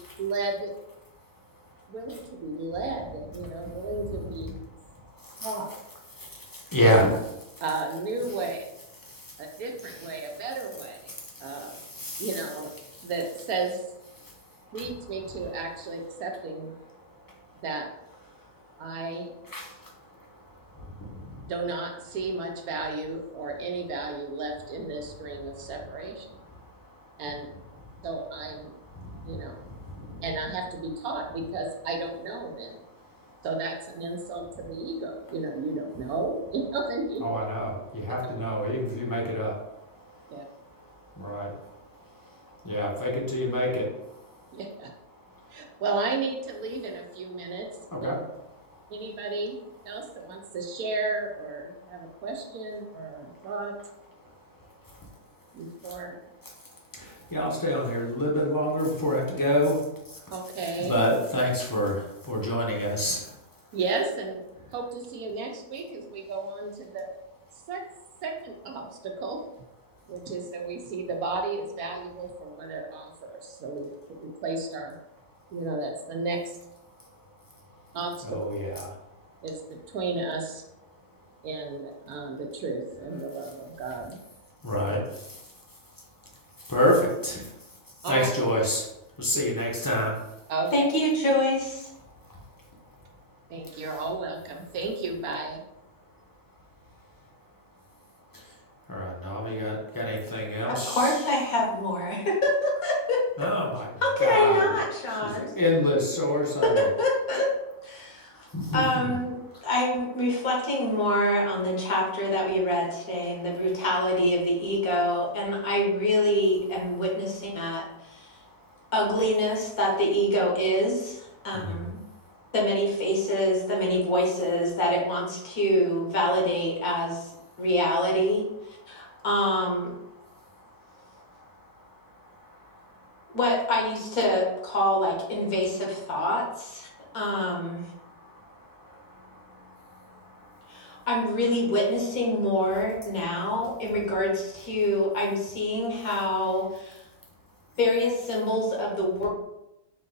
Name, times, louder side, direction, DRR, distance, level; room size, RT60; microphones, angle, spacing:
voice 1, 0.2-0.7 1.9-4.6 5.4-5.7 7.6-8.6 9.4-11.1 11.4-11.8 12.2-12.7 13.0-13.8 14.7-16.8 17.6-17.9 18.8-19.3 21.5-26.3 27.2-27.5 28.0-28.8 29.2-29.6 30.2-32.8 33.4-37.2 40.3-40.4 44.5-44.9 45.5-47.7 48.0-48.1 48.9-53.8 55.5-56.2 60.3-61.0 63.7-64.4 64.7-67.1 67.7-67.8 68.2-69.4 70.1-75.0 75.5-76.6 77.9-78.4 79.4-80.6 81.4-84.2 88.0-88.3 90.5-90.9 93.5-95.6, right 3 dB, 75° right, 3 dB, 1.2 m, -33 dB
voice 2, 4.9-5.5 6.1-7.6 9.0-9.4 9.8-10.1 11.2-12.4 14.2-14.9 15.1-15.4 17.0-17.6 18.3-18.9 19.5-21.5 25.4-25.8 26.3-27.2 27.8-28.1 29.0-30.2 33.0-33.5 37.2-44.6 45.1-45.8 47.9-48.2 48.7-48.9 51.9-52.2 53.3-53.5 54.2-55.1 55.8-55.9 56.4-60.4 60.8-63.4 77.0-77.1 77.8-77.9 78.2-79.2 84.6-86.0 86.6-88.9 89.2-90.2 92.1-92.8 93.7-94.0 98.3-101.2 103.4-104.7 105.2-106.9 107.9-109.2 109.5-109.7 117.7-117.8 118.2-118.9 121.5-122.5 127.5-127.6 128.9-129.2 130.2-133.4 136.9-137.2 138.0-141.1, equal, 20° left, -2 dB, 0.6 m, -30 dB
voice 3, 90.7-91.9 100.7-103.3 104.0-105.5 106.6-107.5 107.8-108.3 108.7-109.4 109.6-118.3 118.9-122.0 122.5-127.3 127.6-128.5 128.9-129.9 133.3-136.9 137.1-137.9 140.7-147.0 147.8-149.3, left 1 dB, 75° left, -1 dB, 1.5 m, -25 dB
4.5 x 2.6 x 3.8 m, 0.87 s
omnidirectional pair, 1.6 m